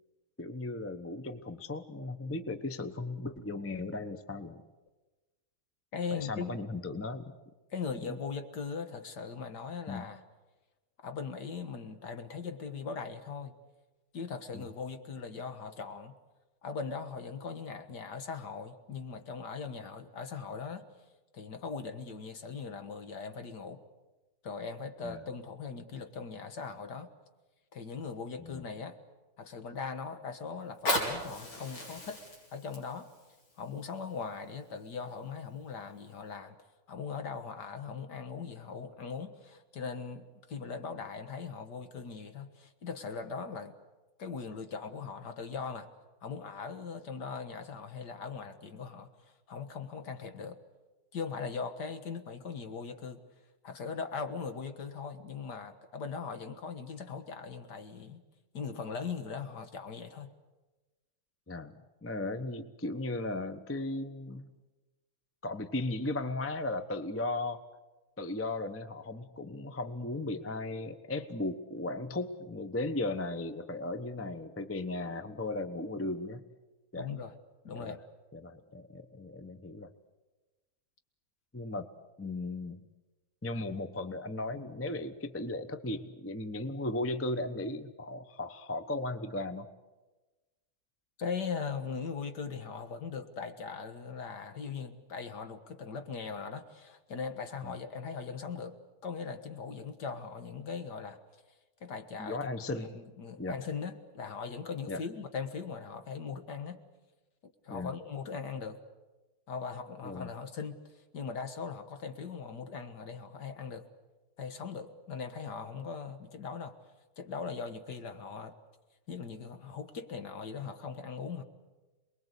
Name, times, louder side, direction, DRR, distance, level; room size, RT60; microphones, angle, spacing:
voice 1, 0.4-4.6 6.1-7.4 8.0-8.2 9.9-10.1 14.5-14.7 25.0-25.2 28.4-28.7 61.5-61.7 62.0-64.5 65.4-67.6 68.2-76.4 76.9-77.1 77.7-78.0 78.3-79.9 81.5-81.9 82.2-82.8 83.4-89.7 97.6-97.8 102.2-102.9 103.4-103.6 104.9-105.0 107.7-107.9 110.0-110.3, left 2 dB, 20° left, 10 dB, 0.3 m, -36 dB
voice 2, 5.9-6.6 7.7-10.2 11.0-13.5 14.1-16.1 16.6-20.9 21.3-23.8 24.4-27.1 27.7-29.0 29.4-32.2 32.5-33.1 33.6-36.6 36.9-43.8 44.2-45.9 46.2-50.6 51.1-53.2 53.6-58.2 58.5-60.3 76.9-77.3 77.6-78.0 91.2-98.8 99.0-101.4 101.8-106.8 107.6-108.8 109.5-113.9 114.4-116.8 117.2-118.5 119.1-121.4, left 5 dB, 55° left, 8 dB, 2.0 m, -40 dB
Fire, 30.6-35.6 36.2-36.3, left 1 dB, 70° left, 5.6 m, -37 dB
28.0 x 21.0 x 8.3 m, 1.2 s
omnidirectional pair, 2.3 m